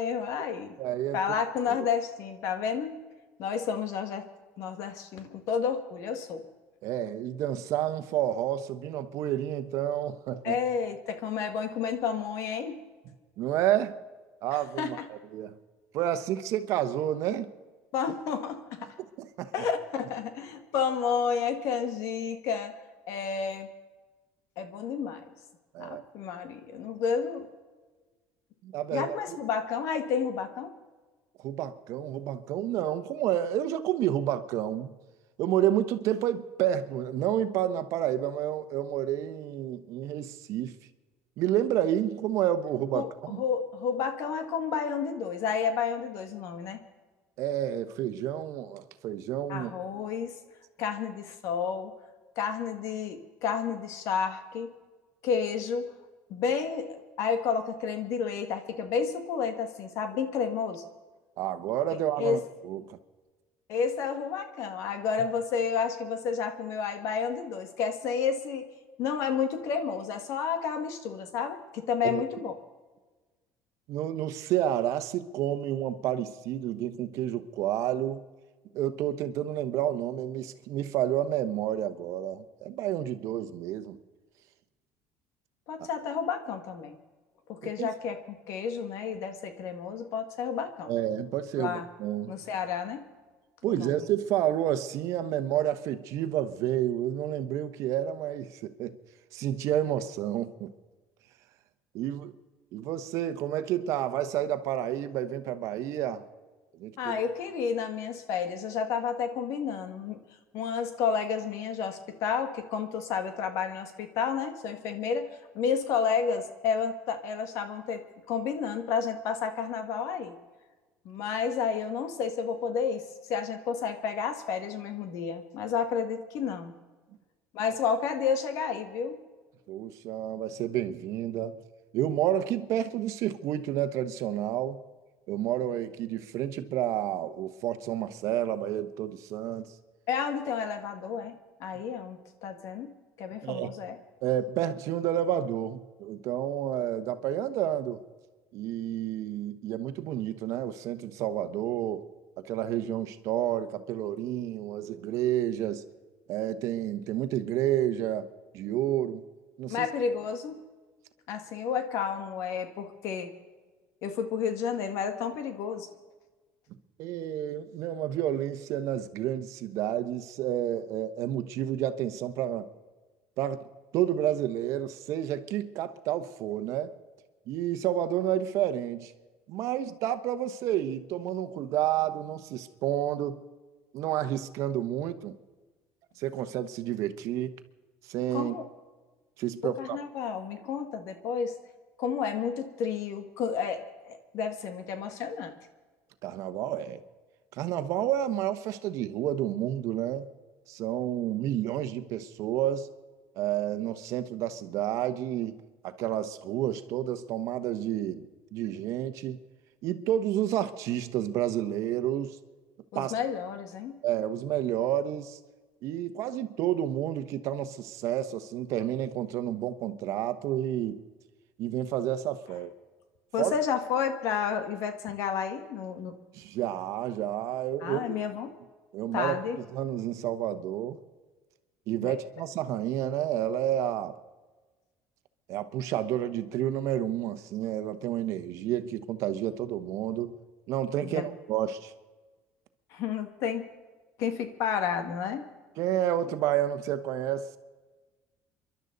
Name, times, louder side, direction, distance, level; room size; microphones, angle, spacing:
voice 1, 0.0-0.8 1.1-3.0 3.4-4.2 4.6-6.5 10.4-12.8 14.5-15.1 17.9-18.9 19.5-22.7 23.1-23.7 24.6-25.2 25.8-27.5 28.9-30.7 42.9-46.8 49.5-50.3 50.8-51.9 52.4-54.7 55.2-55.9 56.3-60.8 61.9-62.4 63.7-68.7 69.0-72.5 85.7-87.0 87.5-88.2 88.5-90.9 91.6-91.9 92.3-93.1 93.7-94.0 107.0-110.2 110.5-115.3 115.5-120.3 121.1-123.0 123.3-126.7 127.5-129.2 140.1-141.3 141.6-142.9 143.2-144.0 159.7-160.7 161.3-163.3 164.0-165.9 188.3-188.7 189.6-191.5 192.0-195.5 212.9-214.0 223.3-226.2 227.8-228.5 229.1-229.6 232.0-232.2 241.0-241.3 242.9-243.7 244.2-245.4, left 7 dB, 70° left, 1.9 m, -31 dB
voice 2, 0.8-1.2 1.7-1.8 6.8-10.5 13.4-14.0 14.4-15.6 15.9-17.5 19.2-19.7 25.7-26.0 28.6-29.2 31.4-34.9 35.4-40.8 41.4-43.4 47.4-49.7 61.4-63.0 72.0-72.2 73.9-78.2 78.7-84.0 87.6-87.9 90.8-92.3 93.6-99.0 99.3-100.7 101.9-102.3 102.7-106.2 106.8-107.2 129.7-131.6 131.9-134.8 135.3-139.7 143.4-143.7 144.2-148.0 148.5-152.1 152.4-155.8 156.3-158.3 158.5-159.2 159.6-159.8 167.0-172.7 173.4-173.7 173.9-176.9 177.5-179.1 179.5-183.4 183.9-185.3 186.2-187.5 188.1-188.5 189.4-190.0 196.2-197.0 197.5-200.3 200.7-202.9 203.4-205.6 205.8-208.3 208.5-209.4 209.8-212.4 212.9-213.1 214.0-215.4 215.8-221.0 221.6-222.7 223.4-223.5 226.3-228.2 228.9-229.4 229.7-231.0 231.9-234.2 235.5-240.4 240.7-241.9 245.8-247.5, right 12 dB, 70° right, 1.1 m, -30 dB
28.0 x 12.0 x 4.0 m
cardioid pair, 110°, 5 cm